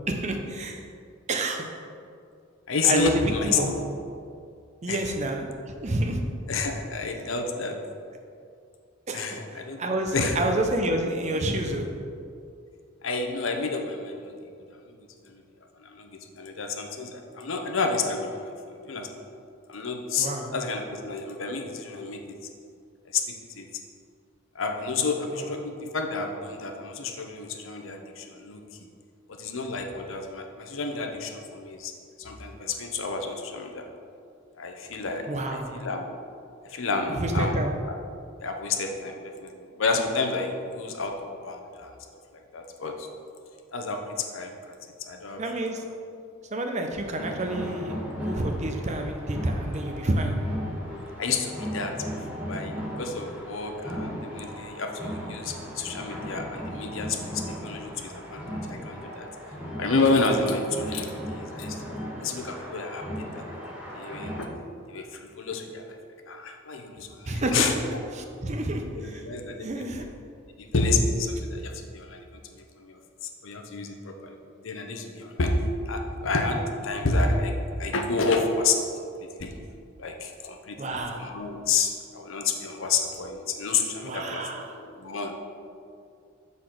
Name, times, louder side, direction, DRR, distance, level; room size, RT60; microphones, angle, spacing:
voice 1, 0.1-0.8 1.3-1.7 2.8-3.7 4.8-6.3 9.1-11.9 20.2-20.5 35.3-35.7 37.1-37.8 45.4-45.9 46.5-50.4 67.3-67.8 68.1-69.2 69.6-70.1 80.8-81.3 84.0-84.7, right 1 dB, 35° right, 4 dB, 0.6 m, -29 dB
voice 2, 2.7-3.8 4.9-5.1 6.5-7.8 9.1-9.8 10.1-10.4 13.0-14.4 14.7-14.9 15.3-15.4 15.8-19.2 19.7-22.4 23.1-23.7 24.5-28.6 29.3-31.9 32.2-33.9 34.6-36.1 36.6-37.6 38.4-39.5 39.8-41.9 42.3-43.1 43.7-44.7 45.1-45.4 51.2-51.9 52.3-58.4 58.7-59.3 59.8-61.8 62.2-63.1 63.3-63.6 63.9-64.5 64.9-66.0 66.3-67.7 68.9-69.8 70.6-74.4 74.6-75.6 75.9-78.8 79.4-79.5 80.0-85.3, left 3 dB, 70° left, 4 dB, 0.7 m, -30 dB
sound 1, 47.2-64.4, equal, 5° right, 1.0 m, -36 dB
6.7 x 4.1 x 5.9 m, 2.4 s
head